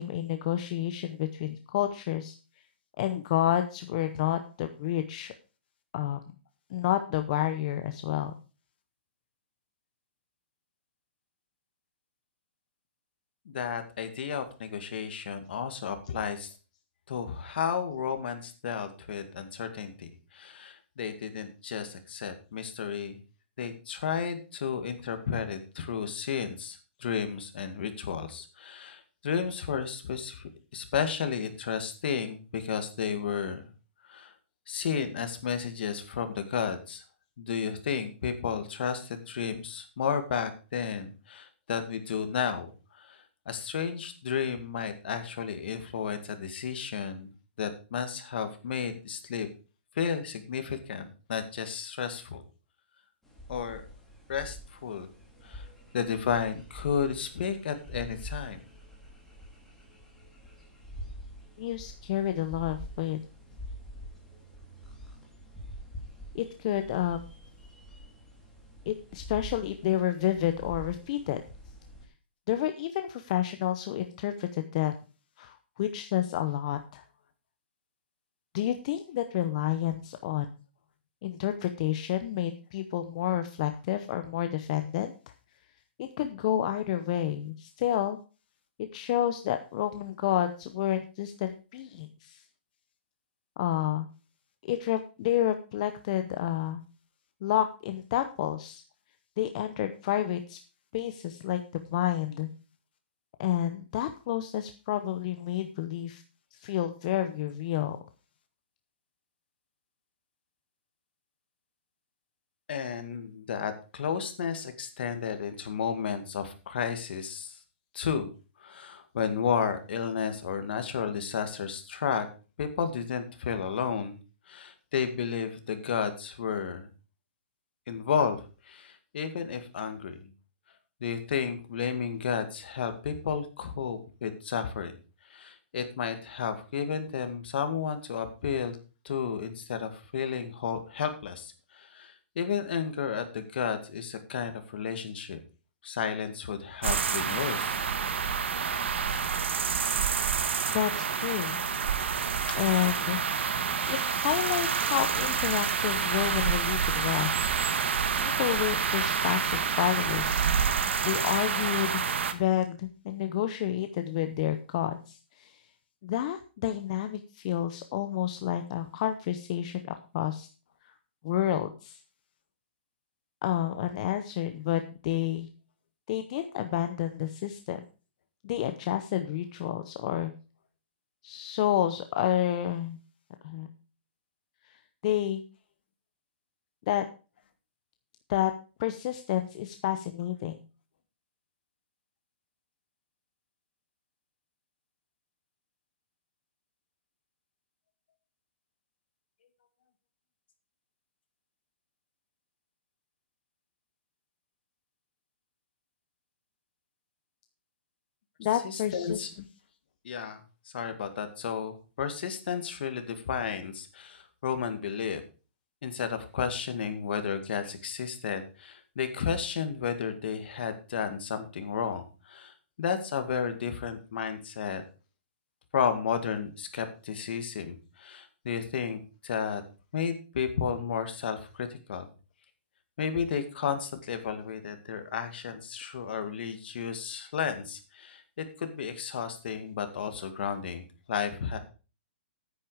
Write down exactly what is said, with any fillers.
a negotiation between cultures, and gods were not the bridge, um, not the barrier as well. That idea of negotiation also applies to how Romans dealt with uncertainty. They didn't just accept mystery, they tried to interpret it through scenes, dreams, and rituals. Dreams were specif- especially interesting because they were seen as messages from the gods. Do you think people trusted dreams more back then than we do now? A strange dream might actually influence a decision that must have made sleep feel significant, not just stressful or restful. The divine could speak at any time. News carried a lot of weight. It could, um, it, especially if they were vivid or repeated. There were even professionals who interpreted them, which says a lot. Do you think that reliance on interpretation made people more reflective or more defendant? It could go either way. Still, it shows that Roman gods weren't distant beings. Uh, it rep- they reflected uh, locked in temples. They entered private spaces like the mind, and that closeness probably made belief feel very real. And that closeness extended into moments of crisis too. When war, illness, or natural disasters struck, people didn't feel alone. They believed the gods were involved, even if angry. Do you think blaming gods helped people cope with suffering? It might have given them someone to appeal to instead of feeling ho- helpless. Even anger at the gods is a kind of relationship. Silence would have been worse. That's true. And it highlights how interactive Roman religion was. People weren't just passive followers. They argued, begged, and negotiated with their gods. That dynamic feels almost like a conversation across worlds, uh, unanswered, but they they didn't abandon the system. They adjusted rituals or souls, or uh, they that that persistence is fascinating. That Persistence, persist yeah, sorry about that. So, persistence really defines Roman belief. Instead of questioning whether gods existed, they questioned whether they had done something wrong. That's a very different mindset from modern skepticism. Do you think that made people more self critical? Maybe they constantly evaluated their actions through a religious lens. It could be exhausting but also grounding. Life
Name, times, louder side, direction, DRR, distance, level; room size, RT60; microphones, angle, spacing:
voice 1, 0.0-2.3 3.0-5.3 5.9-6.2 6.7-8.3 61.6-63.2 66.3-67.2 68.9-71.4 72.5-74.9 75.4-77.0 78.5-80.5 81.2-85.1 86.0-88.2 88.8-92.4 93.6-94.1 94.7-96.8 97.4-98.8 99.4-100.6 100.9-101.6 101.9-102.5 103.4-106.2 106.5-108.0 150.7-151.6 152.6-153.2 153.9-160.5 161.0-162.1 162.3-165.5 166.0-170.5 171.2-172.0 173.4-175.5 176.1-177.8 178.4-180.3 181.2-183.0 183.4-183.7 185.0-185.4 186.9-187.1 188.3-188.5 188.8-190.6 208.4-209.2, left 12 dB, 35° left, 8 dB, 0.8 m, -30 dB
voice 2, 13.5-16.5 17.1-23.2 23.6-33.6 34.1-34.3 34.7-37.0 37.4-42.7 43.0-43.2 43.5-47.3 47.6-49.5 50.0-52.4 53.5-53.8 54.3-55.1 55.4-55.7 55.9-58.6 112.7-117.6 117.9-118.3 118.6-122.3 122.6-124.2 124.5-126.9 127.9-130.3 131.0-134.9 135.3-138.8 139.0-145.4 145.8-147.8 152.5-152.6 208.6-209.3 210.0-210.4 210.7-215.2 215.8-224.8 225.7-229.6 229.9-232.1 233.0-241.6, left 7 dB, 60° left, 8 dB, 2.1 m, -32 dB
sound 1, 53.2-72.0, equal, 5° left, 2.9 m, -46 dB
sound 2, 146.8-162.3, right 6 dB, 80° right, 1.6 m, -28 dB
9.6 x 9.5 x 4.9 m, 0.33 s
hypercardioid pair, 165°, 6 cm